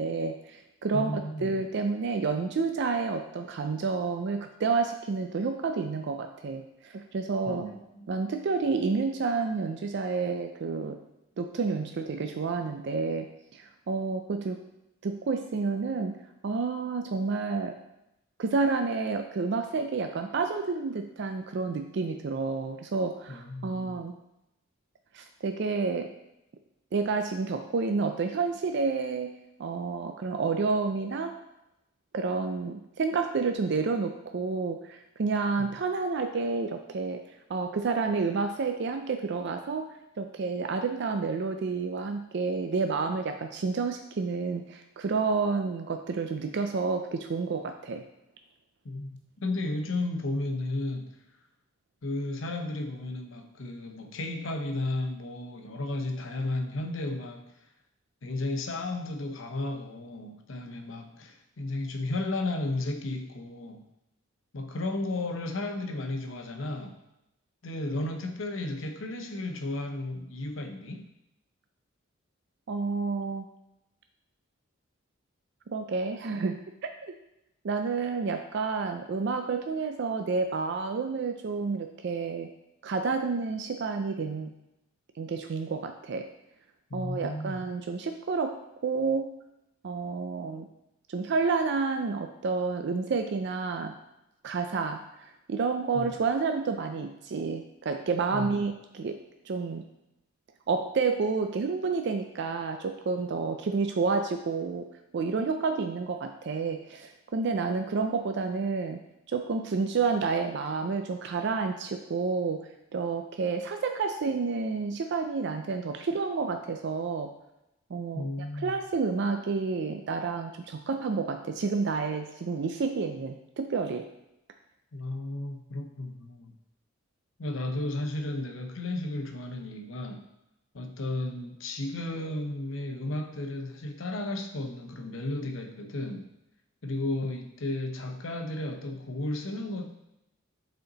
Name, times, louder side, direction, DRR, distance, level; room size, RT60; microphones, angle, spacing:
voice 1, 0.0-7.7 8.1-11.0 11.4-13.3 13.5-14.6 15.0-16.2 16.4-17.8 18.4-24.2 25.1-26.1 26.9-31.4 32.1-37.2 37.5-48.0 72.7-73.5 75.7-76.6 77.0-77.1 77.6-82.5 82.8-84.5 85.2-86.3 86.9-88.6 88.8-89.3 89.8-90.7 91.1-93.9 94.4-95.0 95.5-99.9 100.7-104.9 105.1-109.0 109.3-112.6 112.9-117.3 117.9-118.3 118.6-124.1, right 4 dB, 60° right, 6 dB, 0.4 m, -30 dB
voice 2, 0.9-1.6 7.4-8.1 23.3-23.9 35.6-35.7 48.8-51.1 52.0-57.5 58.2-63.8 64.5-66.9 67.6-71.1 86.9-87.6 95.9-96.1 98.3-98.5 118.1-118.7 124.9-126.5 127.4-130.3 130.7-136.3 136.8-139.9, left 2 dB, 75° left, 5 dB, 0.8 m, -34 dB
6.6 x 4.2 x 4.0 m, 0.88 s
head